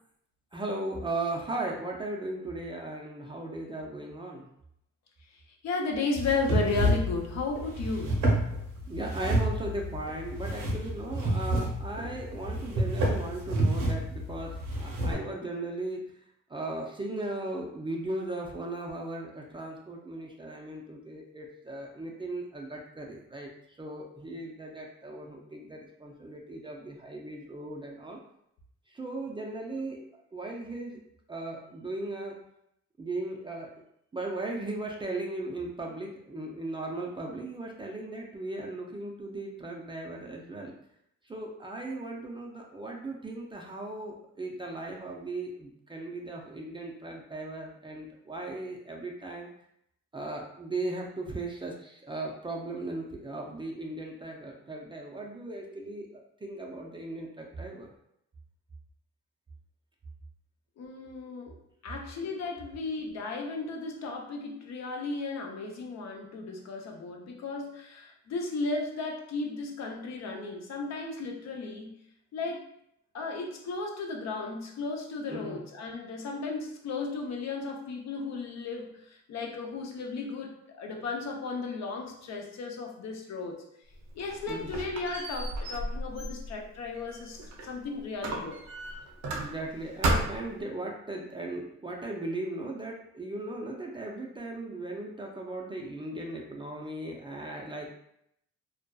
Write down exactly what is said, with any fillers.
Hello, uh, hi, what are you doing today and how days are going on? Yeah, the days were, were really good. How about you? Yeah, I am also the fine, but actually, no, uh, I want to generally want to know that because I was generally uh, seeing uh, videos of one of our uh, transport minister. I mean, today it's uh, Nitin uh, Gadkari, right? So he is the, that uh, one who take the responsibilities of the highways, road, and all. So generally, while he's uh, doing a giving uh, but while he was telling in, in public in, in normal public he was telling that we are looking to the truck driver as well. So I want to know the what do you think the how is the life of the can be the Indian truck driver and why every time uh, they have to face such uh, problem in, of the Indian truck, uh, truck driver. What do you actually uh, think about the Indian truck driver? Mm, actually, that we dive into this topic, it really an amazing one to discuss about because this lives that keep this country running. Sometimes literally, like uh, it's close to the ground, it's close to the Mm-hmm. roads, and uh, sometimes it's close to millions of people who live like uh, whose livelihood depends upon the long stretches of these roads. Yes, like today we are talk- talking about this truck drivers is something really good. Exactly, and and the- what and what I believe, no, that you know, no, that every time when we talk about the Indian economy, uh, like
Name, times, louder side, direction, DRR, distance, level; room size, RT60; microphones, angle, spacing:
voice 1, 0.5-4.5 8.9-16.1 16.5-23.5 23.8-28.2 28.9-30.0 30.3-31.0 31.3-32.4 33.0-33.7 34.1-40.7 41.3-49.5 50.1-57.9 75.3-75.6 84.5-84.7 89.3-97.9, right 2 dB, 15° right, -1 dB, 0.4 m, -37 dB
voice 2, 5.6-8.1 60.8-61.5 61.8-71.9 72.3-72.7 73.1-78.9 79.3-80.5 80.8-83.6 84.1-88.6, left 3 dB, 60° left, 1 dB, 0.6 m, -34 dB
sound 1, 6.2-15.1, right 1 dB, 90° right, 0.8 m, -29 dB
Squeak, 83.9-87.8 88.2-89.7 90.0-90.6, right 1 dB, 60° right, 0.6 m, -33 dB
2.6 x 2.2 x 2.2 m, 0.74 s
cardioid pair, 90°, 30 cm